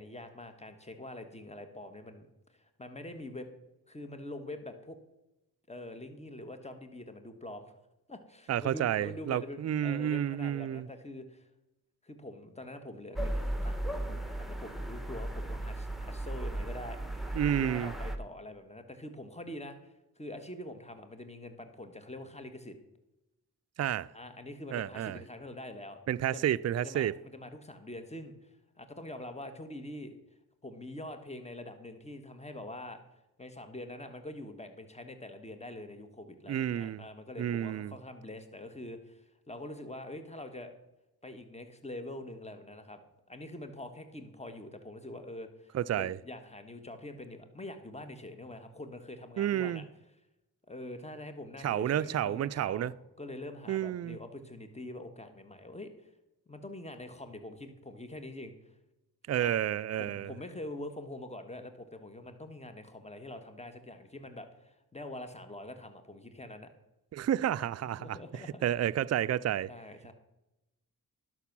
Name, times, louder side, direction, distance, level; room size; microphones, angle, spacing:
voice 1, 0.0-3.5 3.9-5.0 5.7-7.6 8.1-11.5 12.0-22.7 24.1-26.4 26.7-30.2 30.6-33.0 33.4-40.7 41.2-43.0 43.3-49.9 50.7-56.1 56.5-58.5 59.4-59.6 60.0-66.7 68.0-68.7 69.7-70.1, left 1 dB, 15° left, 1.5 m, -45 dB
voice 2, 8.5-10.9 17.3-17.9 23.8-24.1 24.7-25.2 26.1-27.1 36.5-37.0 37.4-37.9 45.7-46.2 49.4-49.8 51.6-52.9 53.7-54.2 59.3-60.3 67.1-69.7, right 10 dB, 45° right, 0.4 m, -30 dB
sound 1, 13.1-18.2, right 1 dB, ahead, 1.4 m, -36 dB
11.5 x 6.3 x 6.1 m
cardioid pair, 45°, 39 cm